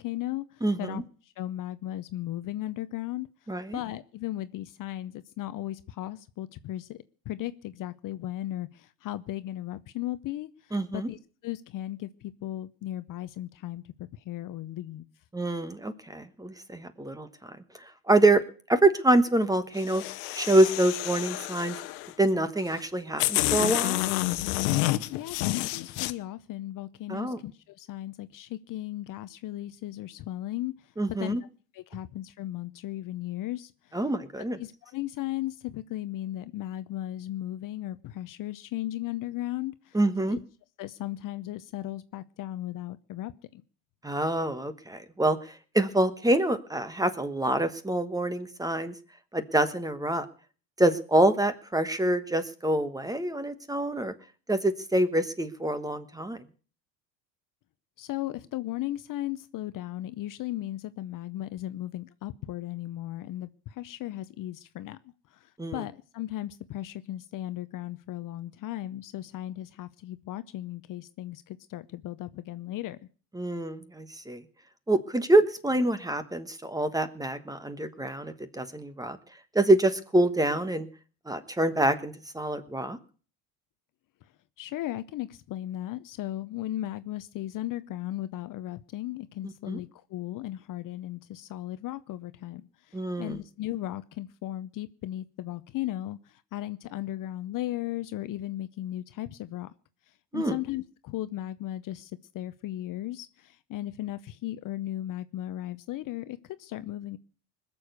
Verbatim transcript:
volcano that Mhm. often show magma is moving underground. Right. But even with these signs, it's not always possible to presi predict exactly when or how big an eruption will be, but Mhm. these clues can give people nearby some time to prepare or leave. Mm, okay. At least they have a little time. Are there ever times when a volcano shows those warning signs, but then nothing actually happens for a while? Yeah, that happens pretty often. Volcanoes Oh. can show signs like shaking, gas releases, or swelling, but then Mhm. nothing big happens for months or even years. Oh my But these goodness. warning signs typically mean that magma is moving or pressure is changing underground. Mhm. It's just that sometimes it settles back down without erupting. Oh, okay. Well, if a volcano uh, has a lot of small warning signs but doesn't erupt, does all that pressure just go away on its own, or does it stay risky for a long time? So, if the warning signs slow down, it usually means that the magma isn't moving upward anymore and the pressure has eased for now. But Mm. sometimes the pressure can stay underground for a long time, so scientists have to keep watching in case things could start to build up again later. Mm, I see. Well, could you explain what happens to all that magma underground if it doesn't erupt? Does it just cool down and uh, turn back into solid rock? Sure, I can explain that. So, when magma stays underground without erupting, it can Hmm. slowly cool and harden into solid rock over time. And Mm, this new rock can form deep beneath the volcano, adding to underground layers or even making new types of rock. And mm, sometimes the cooled magma just sits there for years. And if enough heat or new magma arrives later, it could start moving.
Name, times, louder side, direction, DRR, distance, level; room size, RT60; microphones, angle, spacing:
voice 1, 0.0-3.3 3.7-15.0 25.1-30.9 31.2-31.4 31.7-34.0 34.4-40.0 40.3-40.4 40.8-43.6 58.0-73.0 84.6-99.7 100.3-107.2, left 14 dB, 45° left, 14 dB, 0.8 m, -36 dB
voice 2, 0.6-1.0 3.5-3.8 10.7-11.1 15.3-18.4 18.7-20.0 20.3-21.8 22.2-24.0 27.1-27.4 31.0-31.4 33.9-34.6 39.9-40.4 44.0-48.9 49.3-50.3 50.8-54.1 54.5-56.4 65.6-65.8 73.3-74.4 74.9-79.2 79.5-80.9 81.3-83.0 89.7-89.8 92.9-93.4 100.3-100.6, right 1 dB, 10° right, 13 dB, 1.3 m, -26 dB
sound 1, 19.8-22.1 22.8-22.9 23.2-26.1, left 18 dB, 75° left, 1.0 m, -29 dB
20.5 x 7.1 x 8.1 m, 0.41 s
supercardioid pair, 105°, 47 cm